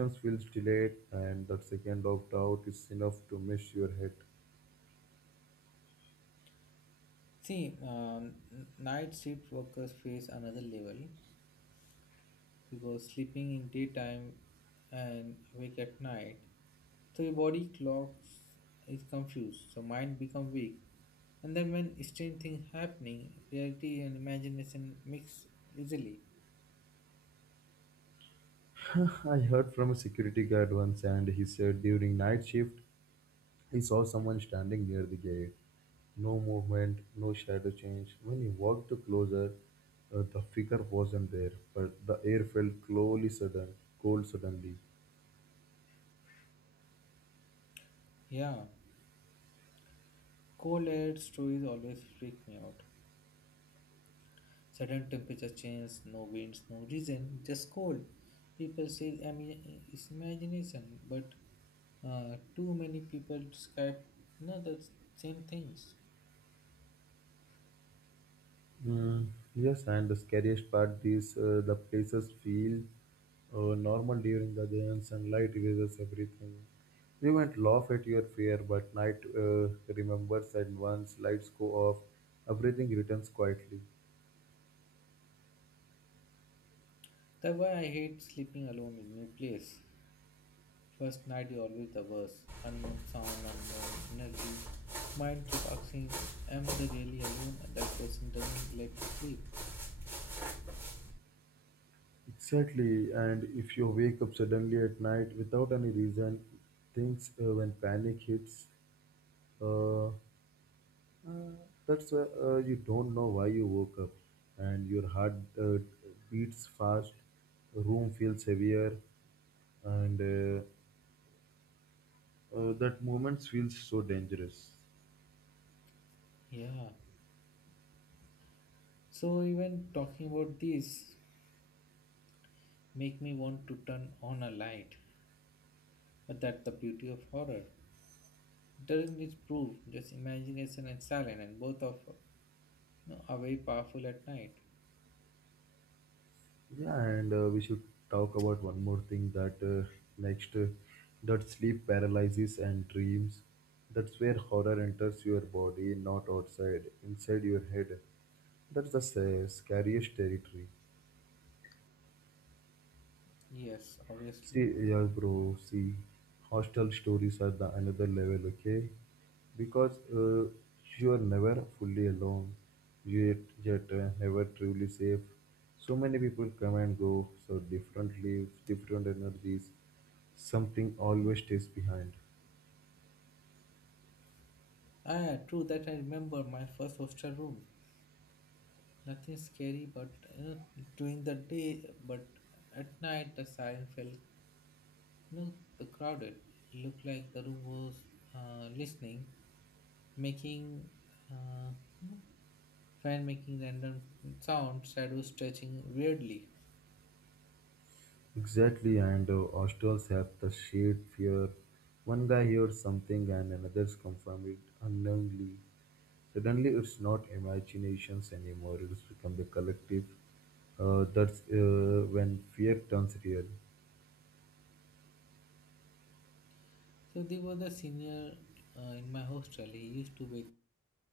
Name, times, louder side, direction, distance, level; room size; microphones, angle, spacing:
voice 1, 0.0-1.6 1.8-2.6 2.9-4.1 28.8-32.7 33.7-35.5 36.2-38.8 39.1-39.5 40.1-40.3 40.6-41.5 41.8-43.7 44.0-44.7 68.8-69.3 69.6-72.8 73.5-75.9 76.2-76.6 77.2-79.7 80.0-81.9 82.5-83.8 102.5-106.4 107.0-108.4 109.6-110.1 111.2-114.1 114.6-116.5 116.8-117.0 117.7-119.0 119.8-120.6 122.5-124.5 146.7-147.8 148.1-149.9 150.2-150.7 151.2-153.3 154.0-157.9 158.7-160.6 164.5-166.0 166.5-168.9 169.6-170.5 170.9-172.5 173.1-173.4 173.6-175.2 175.9-179.6 180.5-182.1 208.4-211.5 212.1-214.6 214.8-215.6 216.3-218.9 219.2-220.0 220.8-223.5, right 5 dB, 40° right, 0.3 m, -33 dB
voice 2, 7.4-11.1 12.7-14.3 14.9-16.4 17.1-18.4 18.9-20.8 21.4-26.2 46.3-46.4 47.8-47.9 48.3-48.7 50.6-52.7 54.7-58.1 58.6-61.2 62.0-64.0 64.4-64.9 65.2-65.9 87.4-89.8 91.0-94.6 95.2-99.4 126.5-126.9 129.1-131.1 132.9-134.9 136.3-137.7 138.8-142.2 143.1-144.5 163.5-164.6 185.0-187.6 189.1-192.3 192.5-194.2 195.3-196.4 196.7-198.0 198.3-199.3 200.2-200.9 201.3-202.2 203.0-206.5 227.1-228.4 228.7-230.5, left 3 dB, 35° left, 0.5 m, -40 dB
sound 1, 92.5-101.1, right 1 dB, 10° right, 0.9 m, -43 dB
8.3 x 5.0 x 3.2 m
head